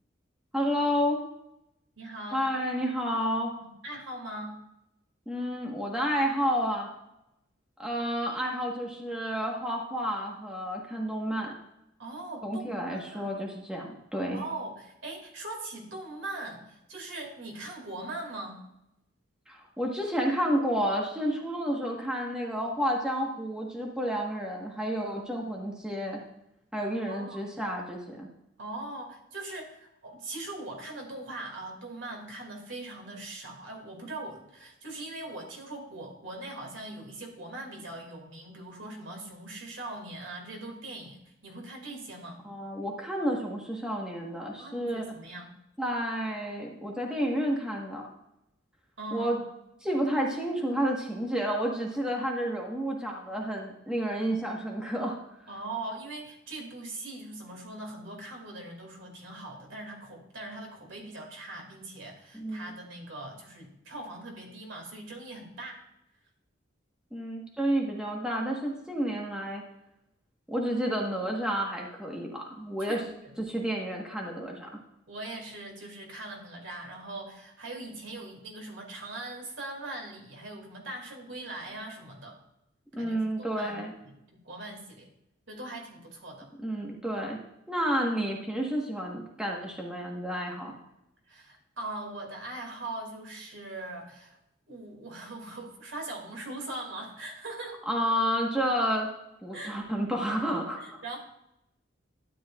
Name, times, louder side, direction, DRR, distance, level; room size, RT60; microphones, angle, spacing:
voice 1, 0.5-1.2 2.3-3.5 5.3-6.9 7.8-11.5 12.4-14.4 19.5-26.2 26.7-28.3 42.4-45.0 45.8-48.1 49.1-49.4 49.8-55.2 62.3-62.7 67.1-69.6 70.5-73.0 73.4-74.7 83.0-83.9 86.6-87.4 87.7-90.8 97.9-99.1 99.4-100.8, equal, 5° right, -1 dB, 1.4 m, -30 dB
voice 2, 2.0-2.4 3.6-4.6 12.0-13.4 14.3-18.6 27.1-27.5 28.6-42.4 44.6-45.5 49.0-49.5 55.5-65.8 72.8-73.3 75.1-82.4 83.0-83.8 84.4-85.1 85.5-86.5 91.3-94.4 94.7-97.8 99.5-99.8 100.8-101.2, right 2 dB, 75° right, 1 dB, 2.4 m, -41 dB
12.5 x 10.0 x 2.5 m, 0.85 s
head